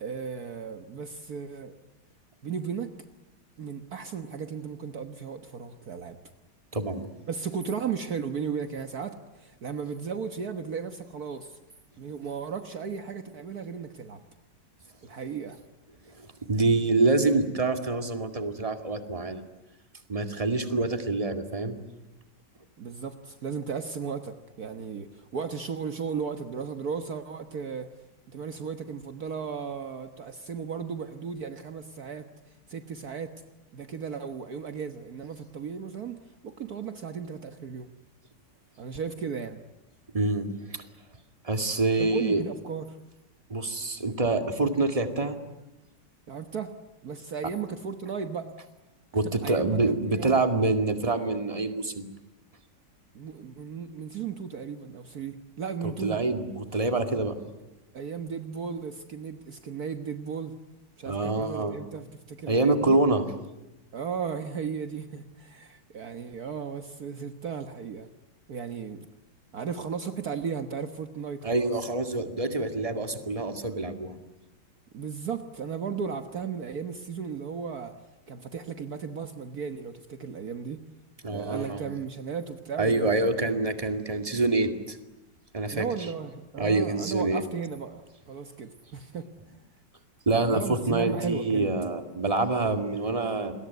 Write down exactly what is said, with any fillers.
آه بس آه بيني وبينك، من احسن الحاجات اللي انت ممكن تقضي فيها وقت فراغك الالعاب. طبعا. بس كترها مش حلو بيني وبينك، يعني ساعات لما بتزود فيها بتلاقي نفسك خلاص ما وراكش اي حاجه تعملها غير انك تلعب الحقيقه. دي لازم تعرف تنظم وقتك وتلعب في اوقات معينه، ما تخليش كل وقتك للعب، فاهم؟ بالظبط، لازم تقسم وقتك، يعني وقت الشغل شغل، وقت الدراسة دراسة، وقت تمارس هوايتك المفضلة تقسمه برضو بحدود، يعني خمس ساعات، ست ساعات. ده كده لو يوم اجازة، انما في الطبيعي مثلا ممكن تقعد لك ساعتين ثلاثة اخر اليوم. انا شايف كده يعني. امم بس طب قول لي كده افكار. بص، انت فورتنايت لعبتها؟ لعبتها بس ايام ما كانت فورتنايت بقى. كنت بت- ايام ما ب- كانت بتلعب يعني من بتلعب من اي موسم؟ م- من من سيزون اتنين تقريبا او تلاتة، لا من كنت اتنين. لعيب كنت لعيب على كده بقى. ايام ديد بول، سكنيت سكنايت ديد بول، مش عارف كانت نزلت امتى، اه، تفتكر ايام الايام دي؟ الكورونا. اه هي دي. يعني اه بس سبتها الحقيقه، يعني عارف خلاص راحت عليها، انت عارف فورتنايت ايوه خلاص. خلاص، دلوقتي بقت اللعبه اصلا كلها اطفال بيلعبوها. بالظبط، انا برضو لعبتها من ايام السيزون اللي هو كان فاتح لك الباتل باس مجاني، لو تفتكر الايام دي. آه، قال لك تعمل اه، ميشنات وبتاع ايوه ايوه، و... كان كان كان سيزون تمانية، انا فاكر. دوت ده ايوه كان اه انا سيزون وقفت تمانية. هنا بقى خلاص كده. لا، انا اه بس فورتنايت لعبه حلوه دي كانت. آه، بلعبها من وانا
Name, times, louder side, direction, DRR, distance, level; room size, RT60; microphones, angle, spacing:
voice 1, 0.0-1.8 2.4-2.9 3.6-6.2 7.3-11.6 12.0-14.2 15.0-15.6 22.8-27.9 28.3-33.4 33.7-37.9 38.8-39.6 42.0-43.0 46.3-46.8 47.0-48.6 49.1-50.5 53.1-56.2 57.9-60.6 61.0-63.0 63.9-68.1 68.5-69.1 69.5-71.7 74.9-77.9 78.3-80.8 81.2-83.3 85.7-89.3 90.5-91.7, right 6 dB, 60° right, 8 dB, 1.7 m, -35 dB
voice 2, 6.7-7.1 16.5-19.4 20.1-21.8 40.1-40.8 41.4-42.4 43.5-45.4 49.1-52.1 55.8-57.3 61.1-61.8 62.5-63.2 71.4-74.2 81.2-81.8 82.8-85.0 85.5-85.9 86.6-87.4 90.3-93.5, right 2 dB, 20° right, 7 dB, 2.3 m, -26 dB
28.5 x 21.5 x 9.5 m, 1.0 s
omnidirectional pair, 1.9 m